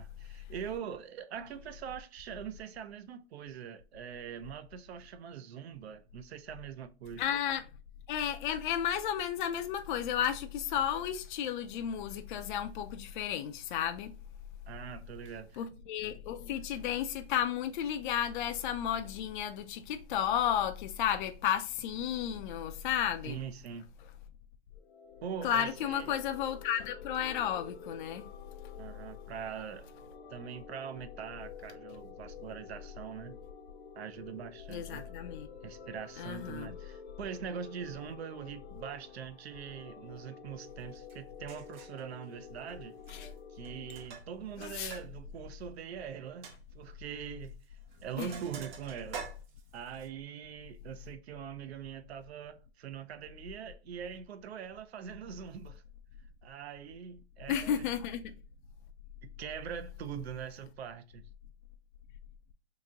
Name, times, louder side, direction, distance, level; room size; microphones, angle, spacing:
voice 1, 0.0-7.2 14.7-15.6 23.3-23.9 25.2-26.1 28.8-29.9 30.3-33.4 34.0-35.1 35.6-42.9 43.5-49.2 49.7-55.8 56.4-57.8 59.2-61.2, right 8 dB, 75° right, 0.6 m, -43 dB
voice 2, 7.2-7.6 8.1-14.1 15.5-23.4 25.4-28.3 34.7-35.5 36.2-36.7 43.1-43.3 44.6-45.0 48.2-48.3 57.5-58.3, left 9 dB, 50° left, 0.4 m, -33 dB
sound 1, 24.7-44.0, left 6 dB, 80° left, 0.8 m, -50 dB
Sink (filling or washing), 41.1-41.2 41.5-42.0 43.0-43.4 43.6-45.1 45.4-45.5 45.9-46.0 46.4-46.6 47.4-47.6 47.9-50.1, right 6 dB, 45° right, 0.9 m, -46 dB
2.9 x 2.6 x 3.6 m
hypercardioid pair, 145°, 32 cm